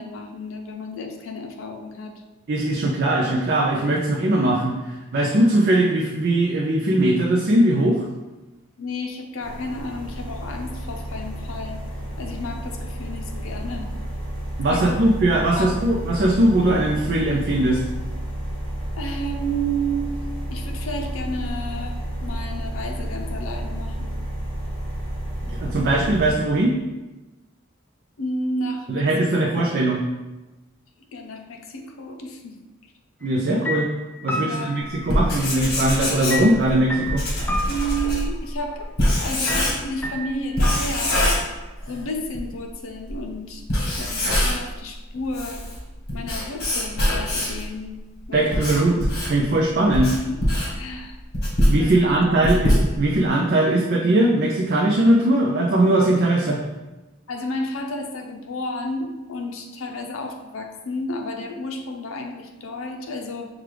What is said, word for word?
machen, ne, wenn man selbst keine Erfahrung hat. Ist ist schon klar ist schon klar, aber ich möchte es noch immer machen. Weißt du zufällig, wie v wie äh, wie viel Meter das sind, wie hoch? Ne, ich habe gar keine Ahnung. Ich habe auch Angst vor freiem Fall. Also, ich mag das Gefühl nicht so gerne. Was hast du für was hast du was hast du, wo du einen Thrill empfindest? Ähm, ich würde vielleicht gerne mal 'ne Reise ganz alleine machen. Zum Beispiel, weißt du wohin? Hm, nach Oder hättest du eine Mexiko. Vorstellung? Ich würde gerne nach Mexiko. Ja, sehr cool. Was würdest du in Ja. Mexiko machen, wenn ich fragen darf, oder warum gerade Mexiko? Hm, ich habe also eigentlich Familie daher, so 'n bisschen Wurzeln und ich glaube, ich will auf die Spur meiner Wurzeln quasi gehen. Back to Und the roots, klingt voll spannend. Wie viel Anteil ist wie viel Anteil ist bei dir mexikanischer Natur? Einfach nur aus Interesse. Also, mein Vater ist da geboren und teilweise aufgewachsen, aber der Ursprung war eigentlich deutsch. Also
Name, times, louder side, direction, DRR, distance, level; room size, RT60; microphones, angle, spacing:
voice 1, 0.0-2.1 8.8-11.8 12.2-13.9 14.7-16.0 19.0-20.2 20.5-24.3 28.2-29.6 31.1-32.6 34.4-34.8 37.7-41.5 41.9-45.6 46.1-48.0 48.3-48.9 49.9-50.0 50.3-50.4 50.7-51.2 51.8-52.6 57.3-63.5, equal, 70° left, 3 dB, 0.6 m, -32 dB
voice 2, 2.5-8.0 14.6-17.8 25.6-26.7 28.9-30.0 33.2-33.9 34.2-37.3 48.3-49.0 49.2-50.1 51.7-56.6, right 1 dB, 50° right, -2 dB, 0.5 m, -20 dB
sound 1, 9.4-26.3, right 1 dB, 25° left, 1.3 m, -31 dB
sound 2, 33.2-33.4 33.6-35.5 36.3-38.3 39.5-39.6 40.0-41.3, left 1 dB, 10° left, 0.4 m, -31 dB
Writing, 35.0-40.0 40.6-42.0 42.3-42.4 43.1-43.2 43.6-44.8 45.1-47.7 48.2-53.3, equal, 50° left, 1.3 m, -23 dB
6.1 x 2.4 x 3.3 m, 1.1 s
head